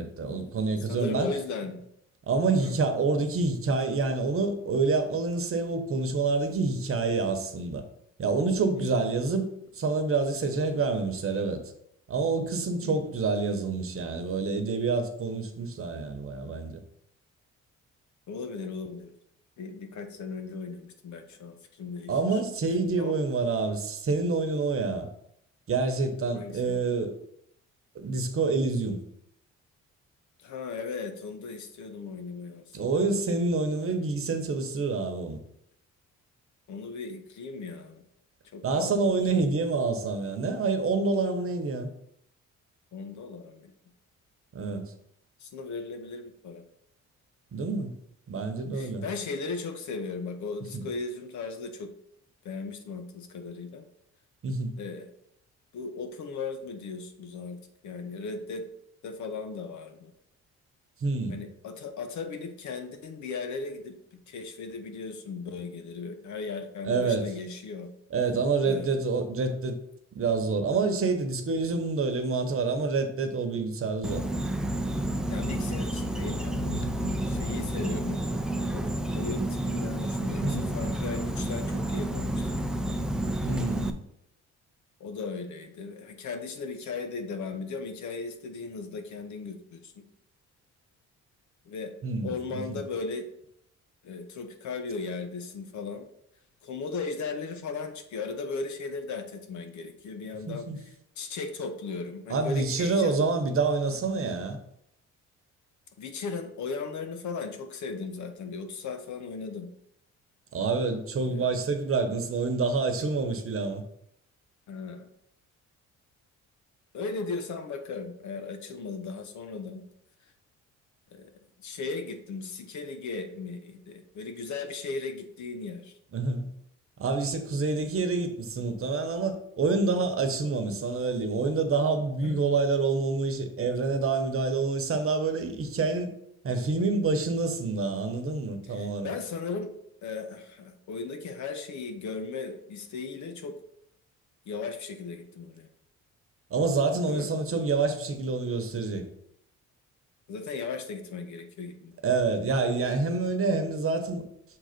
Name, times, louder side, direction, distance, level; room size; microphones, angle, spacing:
voice 1, 0.0-1.4 2.3-7.8 8.2-9.5 9.7-11.6 12.1-16.8 22.1-25.1 25.7-27.1 27.9-29.0 32.7-35.4 38.6-41.9 44.5-44.9 47.5-48.0 48.3-49.0 50.7-50.9 54.4-54.7 61.0-61.4 66.8-67.3 68.1-69.8 70.1-74.2 76.6-77.0 80.4-80.8 83.4-84.0 92.0-92.8 100.5-100.8 102.3-104.6 110.5-113.8 126.1-126.5 127.0-136.1 136.4-139.1 146.5-149.0 152.0-154.2, right 4 dB, 45° right, 1.1 m, -27 dB
voice 2, 0.9-1.8 2.6-2.8 8.8-8.9 12.8-13.0 18.3-19.1 19.6-22.4 23.0-23.1 26.3-26.8 30.4-33.0 36.7-38.0 38.5-39.1 42.9-43.7 45.4-46.6 48.7-51.9 52.4-53.8 54.8-55.1 55.7-58.7 59.0-60.1 61.3-67.9 68.6-68.9 75.3-78.2 78.7-78.9 79.2-82.9 85.0-90.0 91.6-91.9 92.2-93.3 94.0-96.1 96.6-100.7 101.2-103.2 106.0-109.7 111.2-111.5 114.7-115.1 116.9-119.8 121.1-121.3 121.6-126.0 132.2-132.5 138.7-139.7 140.0-143.5 144.5-145.7 147.1-147.3 150.3-152.0, left 4 dB, 70° left, 1.0 m, -37 dB
Insect, 74.0-83.9, right 1 dB, ahead, 0.5 m, -30 dB
6.2 x 3.9 x 5.1 m
cardioid pair, 90°, 30 cm